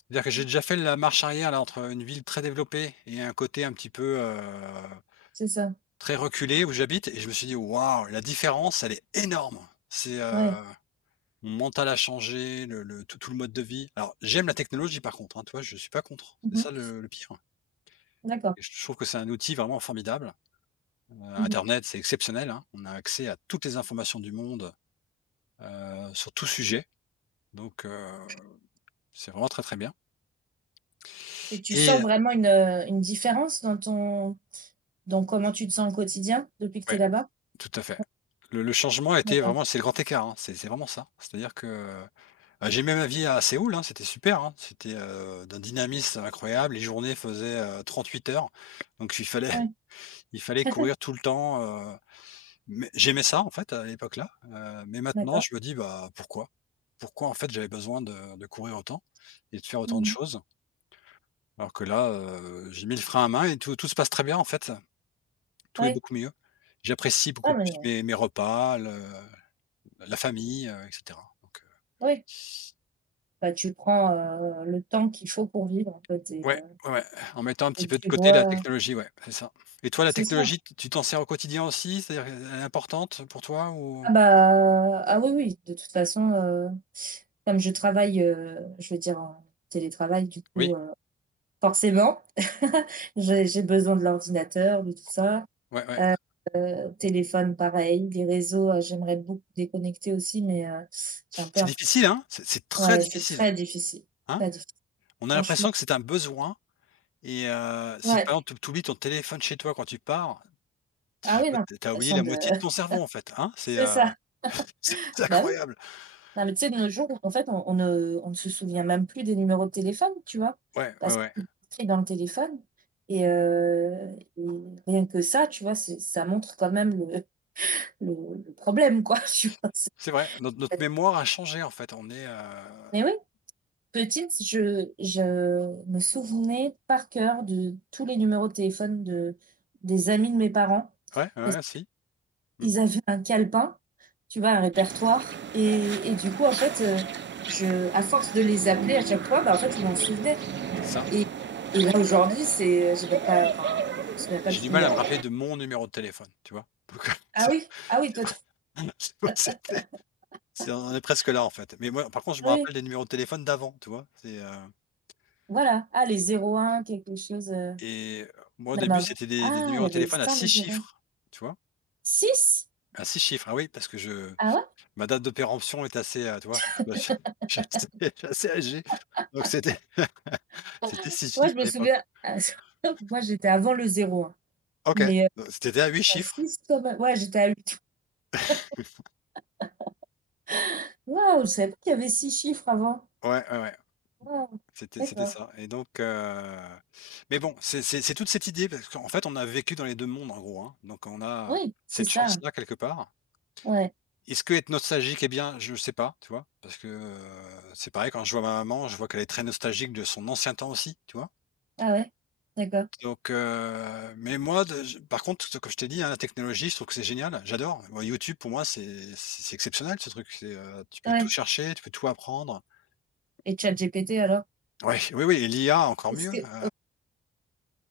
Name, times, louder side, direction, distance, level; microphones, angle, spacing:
voice 1, 0.1-5.0 6.0-10.7 11.4-17.3 18.6-20.3 21.1-24.7 25.6-26.8 27.5-28.6 29.1-29.9 31.0-32.1 36.9-37.0 37.6-38.0 38.5-42.3 42.6-49.7 49.9-56.5 57.0-60.4 61.1-61.2 61.6-64.8 65.7-66.3 66.8-67.5 67.8-69.4 70.0-71.3 72.3-72.7 76.4-79.5 79.8-84.1 90.6-90.7 95.7-96.0 101.3-103.5 104.3-104.4 105.2-106.5 107.2-110.4 111.2-111.4 111.8-114.1 114.5-116.4 120.8-121.3 130.0-132.9 141.2-141.8 142.6-142.7 150.8-151.1 154.5-157.9 158.2-158.3 158.8-159.8 160.6-164.7 167.8-170.8 171.3-171.5 172.9-174.4 175.0-176.6 176.9-177.1 177.5-179.0 179.3-181.9 184.8-186.4 188.3-188.6 193.2-193.8 194.8-201.6 201.9-203.1 203.6-203.7 204.3-211.3 213.0-222.6 224.8-226.7, left 11 dB, 80° left, 2.5 m, -30 dB
voice 2, 5.3-5.7 10.3-10.6 16.4-16.7 18.2-18.5 21.4-21.5 31.5-34.7 35.1-37.2 39.2-39.5 49.5-49.7 50.6-50.9 55.1-55.4 59.9-60.1 65.8-66.0 67.4-67.9 72.0-72.2 73.4-76.4 77.8-78.6 80.2-80.5 84.0-87.2 87.5-89.4 89.7-90.9 91.6-95.5 96.0-96.2 96.5-101.7 102.8-103.1 103.4-104.0 104.4-104.6 105.3-105.7 108.0-108.3 111.2-111.7 111.9-112.6 112.9-113.0 113.8-114.1 114.4-114.5 114.9-115.5 116.4-120.5 121.0-121.5 121.8-122.6 123.1-127.2 127.6-129.9 130.2-130.4 130.7-130.8 132.9-133.2 133.9-139.3 139.8-140.9 141.5-141.6 142.6-143.7 144.3-147.1 147.5-150.5 151.1-151.2 151.7-154.9 157.3-158.3 159.3-159.8 160.6-160.7 162.4-162.7 165.5-167.8 168.9-169.1 169.4-170.8 172.1-172.6 174.4-174.7 176.5-177.8 178.9-179.5 180.8-181.1 181.4-184.3 184.9-185.3 186.1-187.8 188.5-188.6 189.6-189.9 190.5-193.0 194.3-194.5 195.0-195.3 201.5-202.4 203.6-203.9 211.8-212.1 212.6-212.9 221.0-221.3 223.5-224.4 226.3-226.7, right 4 dB, 40° right, 1.8 m, -25 dB
sound 1, 144.7-155.2, right 8 dB, 55° right, 1.0 m, -32 dB
hypercardioid pair, 40°, 21 cm